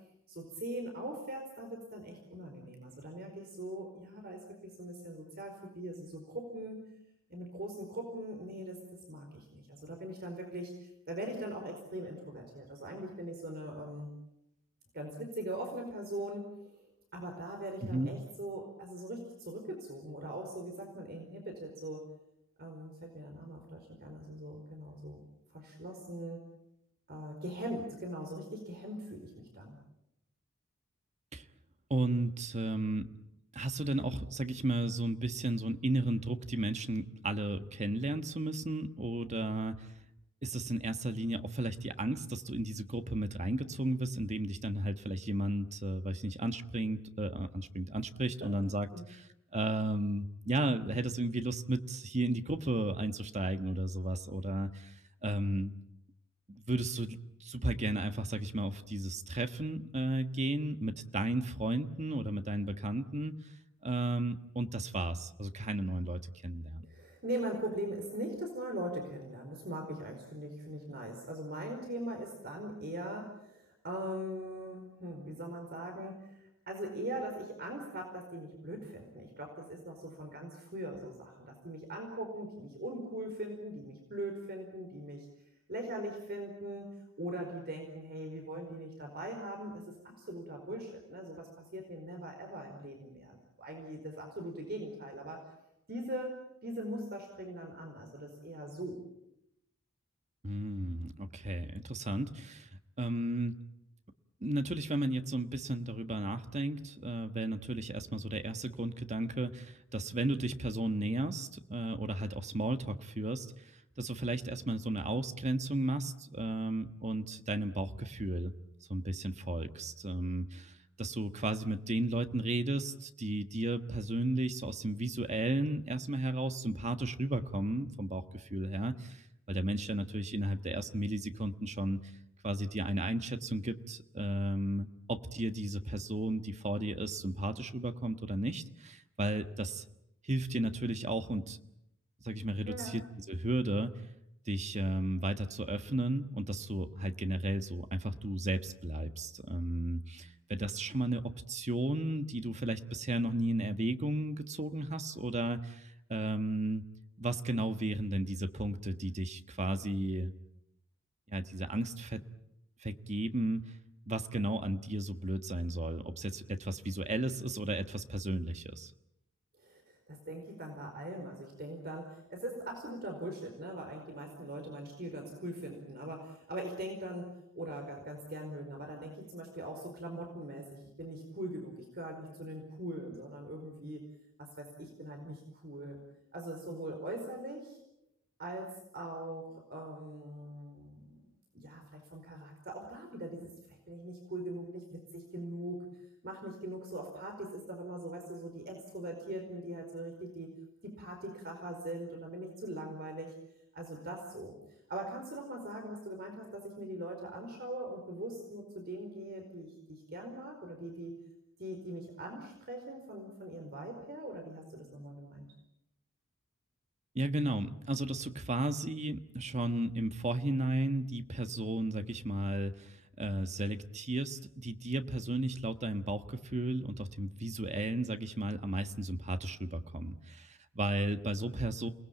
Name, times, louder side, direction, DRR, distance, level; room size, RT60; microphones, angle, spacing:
voice 1, 0.3-6.8 7.3-14.1 14.9-16.8 17.1-22.1 22.6-25.2 25.5-26.4 27.1-29.8 48.4-48.5 48.9-49.0 66.8-85.3 85.7-86.9 87.2-95.4 95.9-96.4 96.6-99.0 142.6-143.0 169.6-177.3 177.5-184.0 184.4-186.0 186.3-187.8 188.4-191.2 191.5-195.8 196.2-200.5 200.8-203.3 203.7-204.5 204.9-211.1 211.6-215.5, right 1 dB, 50° right, 3 dB, 4.7 m, -41 dB
voice 2, 31.9-33.1 33.5-39.9 40.4-49.2 49.5-54.9 55.2-55.7 56.5-63.3 63.8-66.9 100.4-102.7 103.0-103.5 104.4-113.7 114.0-118.5 118.9-129.2 129.5-132.1 132.4-139.8 140.2-141.6 142.2-143.0 143.3-144.0 144.5-156.8 157.2-160.3 161.3-162.2 162.8-163.7 164.1-168.9 217.1-231.9, right 1 dB, 35° right, 9 dB, 1.3 m, -34 dB
29.0 x 19.5 x 8.9 m, 0.81 s
head